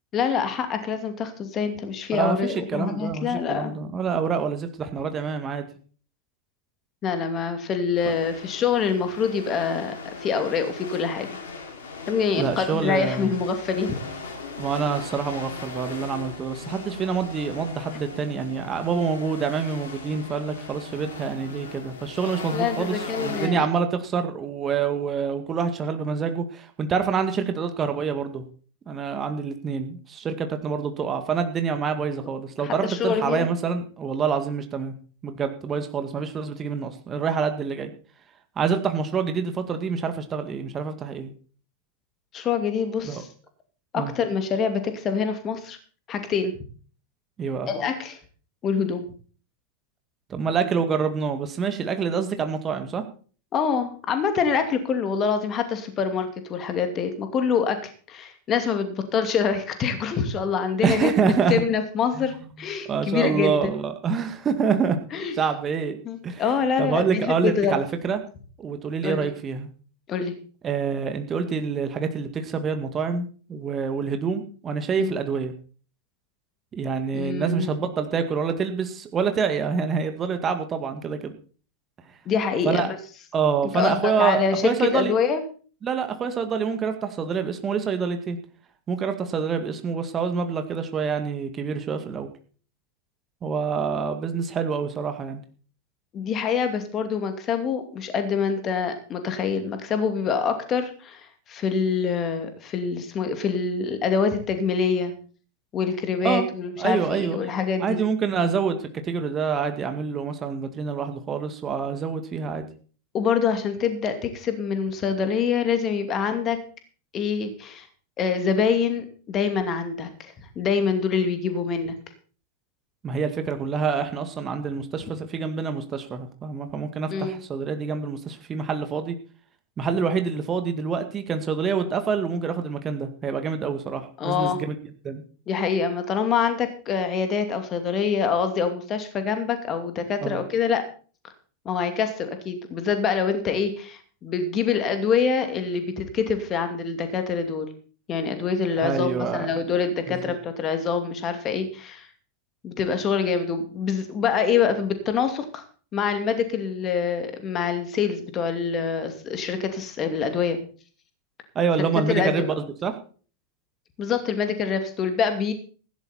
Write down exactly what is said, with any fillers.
لا لأ، حقك لازم تاخده إزاي أنت مش في لا مفيش أوراق الكلام ده، وحاجات، مفيش لا، الكلام ده، لأ. ولا أوراق ولا زفت، ده إحنا ولاد عمام عادي. لا، لا، ما في ال في الشغل المفروض يبقى في أوراق وفي كل حاجة. يا ابني لا القانون شغل. لا يحمي المغفلين. ما انا الصراحه مغفل بقى باللي انا عملته ده، بس محدش فينا مضي مضى حد التاني يعني، بابا موجود، عمامي موجودين، فقال لك خلاص في بيتها يعني ليه كده، فالشغل مش مظبوط لا ده إذا خالص، والدنيا كان عماله تخسر و... و... وكل واحد شغال بمزاجه. وانت عارف انا عندي شركه ادوات كهربائيه برضو، انا عندي الاثنين، الشركه بتاعتنا برضو بتقع، فانا الدنيا معايا بايظه خالص، لو حتى تعرف تقترح الشغل عليا فيها. مثلا، والله العظيم مش تمام بجد، بايظ خالص، مفيش فلوس بتيجي منه اصلا، رايح على قد اللي جاي. عايز افتح مشروع جديد الفتره دي، مش عارف اشتغل ايه، مش عارف افتح ايه. مشروع جديد، لا. بص. اه. أكتر مشاريع بتكسب هنا في مصر حاجتين: ايه بقى؟ الأكل والهدوم. طب ما الاكل وجربناه، بس ماشي، الاكل ده قصدك على المطاعم صح؟ اه، عامة الأكل كله والله العظيم، حتى السوبر ماركت والحاجات ديت ما كله أكل. ناس ما بتبطلش تاكل ما شاء الله، عندنا نسبة سمنة في مصر ما شاء كبيرة جدا. الله. شعب ايه. اه، لا، طب لا، لا، اقول لك اقول بيحبوا لك على يتغدوا. فكره وتقولي لي ايه رايك قولي، فيها. قولي. آه، انت قلتي ال- الحاجات اللي بتكسب هي المطاعم و- والهدوم، وانا شايف الادويه، يعني الناس مش مم. هتبطل تاكل ولا تلبس ولا تعيا، يعني هيفضلوا يتعبوا طبعا كده كده. دي حقيقة، فانا بس اه انت فانا قصدك اخويا على اخويا شركة صيدلي. أدوية؟ لا لا، اخويا صيدلي، ممكن افتح صيدليه باسمه، ليه صيدليتين، ممكن افتح صيدليه باسمه، بس عاوز مبلغ كده شويه يعني، كبير شويه في الاول. هو بيزنس حلو قوي صراحه يعني. دي حقيقة، بس برضو مكسبه مش قد ما انت متخيل. مكسبه بيبقى اكتر في ال في ال اسمه- في الادوات التجميلية والكريمات اه والمش ايوه عارفة ايه ايوه ايوه، والحاجات عادي، دي. ممكن ازود في الكاتيجوري ده عادي، اعمل له مثلا فاترينا لوحده خالص وازود فيها عادي. وبرضو عشان تبدأ تكسب من الصيدلية لازم يبقى عندك ايه، آه زباين دايما عندك، دايما دول اللي بيجيبوا منك. ما هي الفكره كلها، احنا اصلا عند المستشفى في جنبنا مستشفى، فاهمة؟ فممكن افتح امم الصيدليه دي جنب المستشفى، في محل فاضي، المحل الوحيد اللي فاضي دلوقتي، كان صيدليه واتقفل، وممكن اخد المكان ده، هيبقى جامد قوي صراحه، بيزنس اه، جامد جدا. دي حقيقة. ما طالما عندك آه، عيادات او صيدلية او قصدي او مستشفى جنبك او دكاترة او اه كده، لا ما هو هيكسب اكيد، وبالذات بقى لو انت ايه بتجيب الادويه اللي بتتكتب في عند الدكاتره دول. يعني ادويه العظام مثلا، لو ايوه دول الدكاتره بالظبط. بتوع العظام مش عارفه ايه، بتبقى شغل جامد. وبز- بقى ايه بقى بالتناسق مع الميديكال، مع السيلز بتوع ال- شركات الس- الادويه، ايوه اللي هم شركات الميديكال ريب الادويه. قصدك صح؟ بالظبط، الميديكال ريبس دول بقى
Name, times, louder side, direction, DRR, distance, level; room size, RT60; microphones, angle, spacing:
voice 1, 0.1-3.7 7.0-11.3 12.1-14.0 22.5-23.7 32.6-33.5 42.3-43.3 43.9-45.8 46.1-46.5 47.6-48.2 48.6-49.1 53.5-63.7 65.1-65.3 66.1-67.8 69.0-69.3 70.1-70.3 75.0-75.2 77.1-77.7 82.3-83.0 83.7-85.4 96.1-105.1 105.7-108.0 113.1-116.6 117.1-117.9 118.2-122.0 127.1-127.4 134.2-134.6 135.5-140.8 141.6-147.7 148.1-152.1 152.6-155.6 155.9-160.6 161.8-162.5 164.0-165.5, left 6 dB, 30° left, 7 dB, 2.5 m, -25 dB
voice 2, 2.1-5.7 12.4-13.3 14.6-28.4 28.9-34.9 35.2-37.9 38.6-41.3 43.0-43.2 43.9-44.1 47.4-47.7 50.3-53.0 60.8-61.5 62.1-62.3 62.9-65.0 65.3-66.0 66.2-66.4 66.8-68.2 68.6-69.7 70.6-75.5 76.7-81.3 82.6-82.9 83.3-85.2 85.8-88.4 88.9-92.3 93.4-95.4 106.2-106.5 106.8-108.8 109.0-112.7 123.0-129.1 129.8-134.7 135.0-135.2 140.2-140.4 148.8-149.6 150.1-150.3 161.6-163.0, right 6 dB, 25° right, 7 dB, 2.0 m, -26 dB
sound 1, 8.0-23.5, left 3 dB, 60° left, 3.3 m, -38 dB
16.0 x 11.5 x 4.3 m, 0.40 s
figure-of-eight pair, 90°, 0 cm